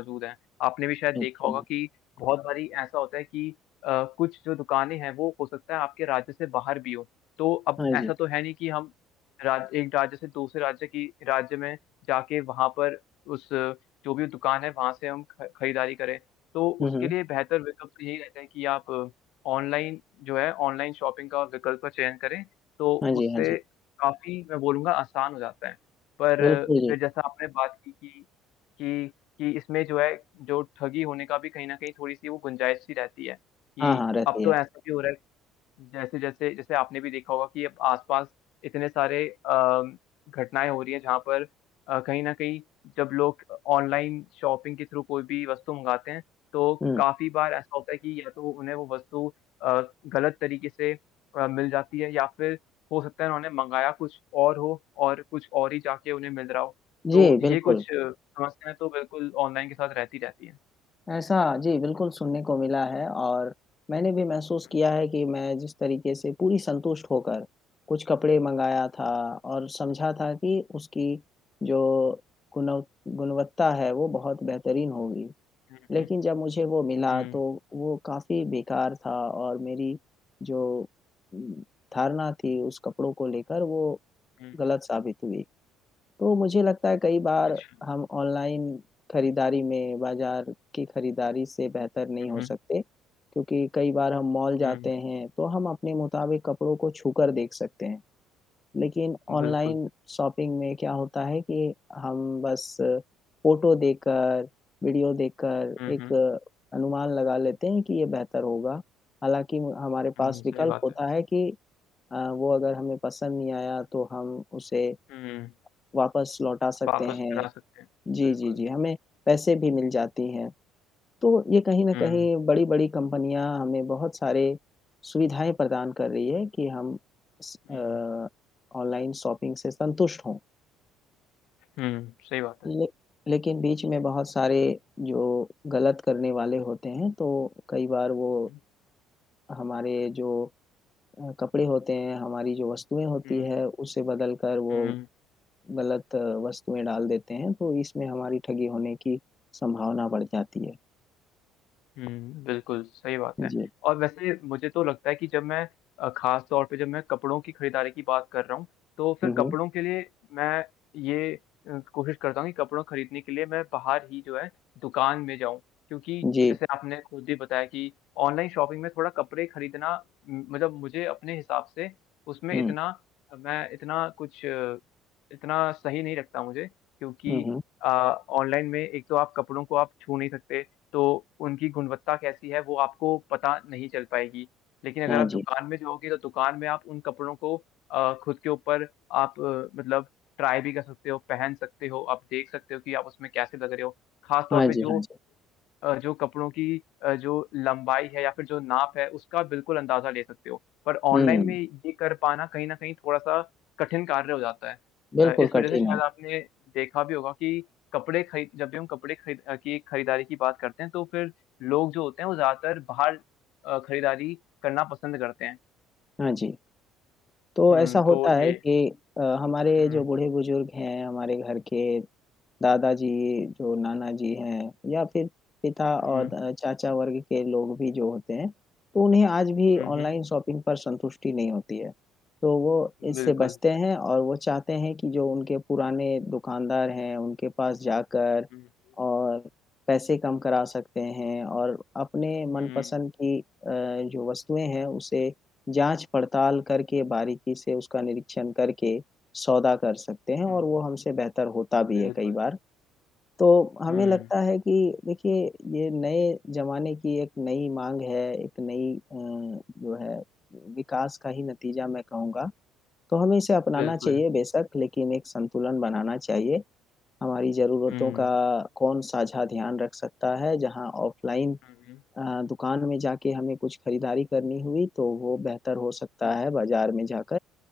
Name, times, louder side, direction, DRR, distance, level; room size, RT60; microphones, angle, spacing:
voice 1, 0.0-1.9 2.2-3.5 3.8-7.0 7.4-8.9 9.4-11.8 12.1-13.0 13.3-13.8 14.0-16.2 16.5-19.1 19.4-22.5 22.8-23.6 24.0-25.8 26.2-27.8 28.0-28.2 28.8-29.1 29.4-33.4 33.8-34.0 34.3-35.2 35.8-38.3 38.6-40.0 40.3-41.5 41.9-42.6 43.0-46.2 46.5-49.3 49.6-51.0 51.3-52.6 52.9-56.7 57.1-60.5 75.7-76.1 77.1-77.4 84.4-84.5 92.3-92.5 94.6-94.9 99.3-99.8 105.8-106.1 110.2-110.8 115.1-115.5 116.8-117.5 117.8-117.9 118.2-118.6 121.9-122.3 127.7-128.0 131.8-132.5 143.2-143.5 144.7-145.0 152.0-153.5 153.8-155.7 156.0-158.7 159.0-160.7 160.9-161.4 161.6-164.5 164.8-165.6 165.9-166.3 166.7-171.9 172.3-173.0 173.3-174.8 175.3-176.7 177.0-177.5 177.8-180.7 180.9-184.5 184.8-187.6 187.9-190.1 190.4-193.9 194.2-195.0 195.8-200.6 200.9-203.5 203.8-204.8 205.2-206.5 206.7-207.6 207.9-211.3 211.6-213.2 213.6-215.6 217.7-218.6 219.8-220.0 226.0-226.3 229.8-230.1 233.1-233.5 242.5-242.9 250.5-250.6 251.9-252.1 253.9-254.2 263.8-264.2 267.9-268.3 271.9-272.0 276.2-276.3, left 18 dB, 75° left, 3.3 m, -29 dB
voice 2, 1.2-1.6 7.8-8.1 16.8-17.1 23.0-23.5 26.4-26.9 33.8-34.5 46.8-47.0 57.0-57.8 61.1-63.5 63.9-67.5 67.9-71.2 71.6-72.2 72.5-75.3 75.9-80.0 80.4-80.9 81.3-81.6 81.9-84.0 84.5-85.4 86.2-88.8 89.1-92.8 93.4-98.0 98.7-103.0 103.4-104.5 104.8-106.4 106.7-108.8 109.2-111.6 112.1-115.0 115.9-117.4 118.1-119.0 119.3-120.5 121.2-124.6 125.0-127.0 127.4-128.3 128.7-130.4 132.6-132.9 133.3-138.5 139.5-140.5 141.2-144.9 145.7-149.2 149.6-150.8 153.4-153.7 159.2-159.5 166.2-166.6 172.5-172.7 177.3-177.6 185.1-185.4 194.5-195.1 201.1-201.5 205.1-206.0 216.2-216.6 217.6-222.1 222.6-225.3 225.6-228.5 228.9-231.9 232.4-238.5 239.0-239.4 239.9-245.3 245.7-249.0 249.3-252.6 253.4-260.2 260.5-262.5 263.1-266.6 267.2-271.6 272.2-277.4, left 4 dB, 25° left, 0.7 m, -26 dB
open air
cardioid pair, 115°, 0 cm